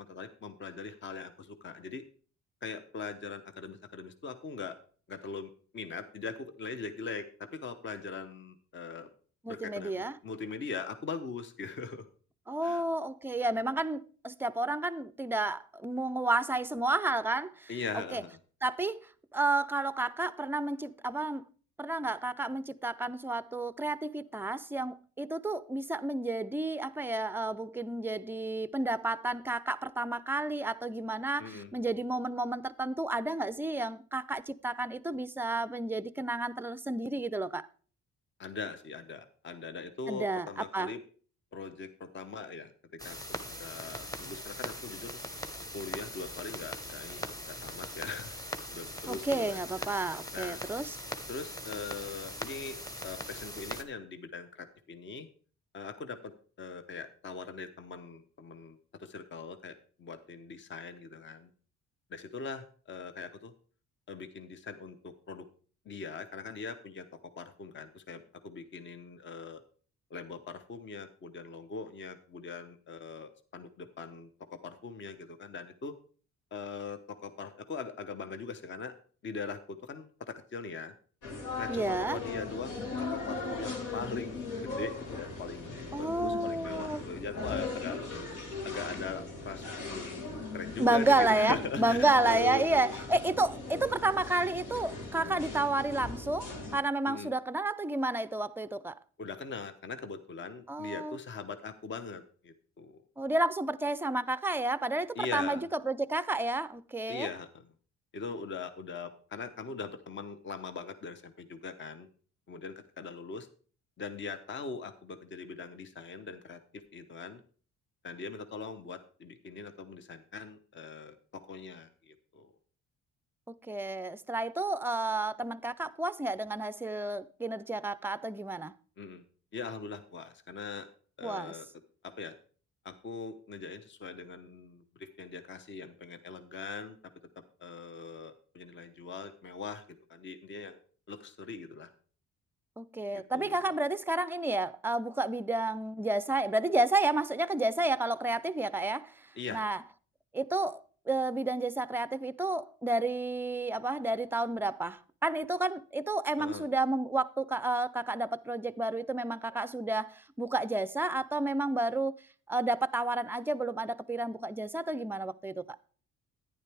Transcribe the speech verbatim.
tertarik mempelajari hal yang aku suka. Jadi, kayak pelajaran akademis-akademis tuh aku nggak nggak terlalu minat, jadi aku nilainya jelek-jelek. Tapi kalau pelajaran, eee, berkaitan dengan Multimedia? multimedia, aku bagus gitu. Oh, oke. Ya memang kan setiap orang kan tidak menguasai semua hal kan. Iya, heeh Oke, heeh. tapi, eee, kalau Kakak pernah mencipt apa, pernah nggak Kakak menciptakan suatu kreativitas yang itu tuh bisa menjadi apa ya, eee, mungkin jadi pendapatan Kakak pertama kali atau gimana, Mhm. menjadi momen-momen tertentu, ada nggak sih yang Kakak ciptakan itu bisa menjadi kenangan tersendiri gitu loh, Kak? Ada sih, ada ada, dan itu Ada, pertama apa? kali project pertama ya, ketika aku bisa lulus. Karena kan aku jujur kuliah dua kali nggak nggak ini, nggak tamat ya, berterus Oke, gitu kan. nggak papa. Oke, Nah, terus? terus, eee, ini, eee, passion-ku ini kan yang di bidang kreatif ini, eee, aku dapet, eee, kayak tawaran dari temen temen satu circle kayak buatin desain gitu kan. Dari situlah, eee, kayak aku tuh, eee, bikin desain untuk produk dia, karena kan dia punya toko parfum kan, terus kayak aku bikinin, eee, label parfumnya, kemudian logonya, kemudian, eee, spanduk depan toko parfumnya gitu kan, dan itu, eee, toko parf aku agak agak bangga juga sih, karena di daerahku tuh kan kota kecil nih ya. Nah, cuma cuma Iya. dia doang toko parfum yang paling gede gitu, paling bagus, paling mewah Oh. gitu. Jadi aku a agak agak ada rasa keren juga nih gitu. Banggalah ya banggalah ya, iya. Eh, itu itu pertama kali itu Kakak ditawari langsung karena memang Mhm. sudah kenal atau gimana itu waktu itu, Kak? Udah kenal, karena kebetulan dia tuh Oh. sahabat aku banget, gitu. Oh, dia langsung percaya sama Kakak ya, padahal itu pertama Iya. juga project Kakak ya? Iya, Oke. heeh. Itu udah udah karena kami udah berteman lama banget dari SMP juga kan. Kemudian ketika udah lulus dan dia tahu aku bekerja di bidang desain dan kreatif gitu kan, nah dia minta tolong buat dibikinin atau mendesainkan, eee, tokonya, gitu. Oke, setelah itu, eee, teman Kakak puas nggak dengan hasil kinerja Kakak atau gimana? Mhm. Ya alhamdulillah puas, karena, eee, Puas. tet apa ya, aku ngerjain sesuai dengan brief yang dia kasih, yang pengen elegan tapi tetap, eee, punya nilai jual, mewah gitu kan, di intinya yang luxury gitulah. Oke, tapi Kakak Gitu. berarti sekarang ini ya, eee, buka bidang jasa berarti jasa ya, masuknya ke jasa ya kalau kreatif ya, Kak, ya? Iya. Nah, itu, eee, bidang jasa kreatif itu dari apa, dari tahun berapa? Kan itu kan itu emang Heeh. sudah mem waktu Kak eee, Kakak dapat project baru itu memang Kakak sudah buka jasa atau memang baru, eee, dapat tawaran aja belum ada kepikiran buka jasa atau gimana waktu itu, Kak?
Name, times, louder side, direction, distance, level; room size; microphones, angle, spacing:
voice 1, 0.0-2.0 2.6-4.7 5.1-9.1 9.5-12.1 12.6-12.8 17.7-18.4 31.4-31.7 38.4-41.0 41.5-45.2 45.7-48.4 48.7-49.6 50.3-50.6 51.3-52.8 53.0-55.3 55.7-56.3 56.6-59.7 60.0-61.5 62.1-63.5 64.1-65.5 65.8-67.1 67.4-69.6 70.1-75.9 76.5-78.9 79.2-80.9 81.6-88.0 88.6-90.1 90.5-93.0 97.1-97.3 99.2-103.0 105.1-105.6 107.1-107.7 108.1-112.1 112.5-113.5 114.0-116.6 116.9-117.4 118.0-122.5 129.0-129.2 129.5-130.9 131.2-131.7 132.0-132.3 132.8-137.0 137.6-139.8 140.1-140.8 141.1-141.9 143.1-143.7 149.3-149.6 156.4-156.7, left 4 dB, 40° left, 0.9 m, -41 dB
voice 2, 9.4-10.1 12.5-17.7 18.1-18.2 18.6-19.1 19.3-21.4 21.8-37.7 40.1-40.9 49.1-51.0 81.7-82.2 85.9-87.0 90.8-99.0 100.7-101.2 103.2-107.3 123.5-128.7 131.2-131.5 142.8-149.1 149.5-149.8 150.3-150.8 151.1-162.1 162.5-165.6, right 2 dB, 5° right, 0.4 m, -31 dB
sound 1, 43.0-53.8, equal, 10° left, 1.1 m, -41 dB
sound 2, 81.2-96.8, left 3 dB, 85° left, 2.0 m, -39 dB
11.0 x 9.8 x 3.4 m
cardioid pair, 90°, 30 cm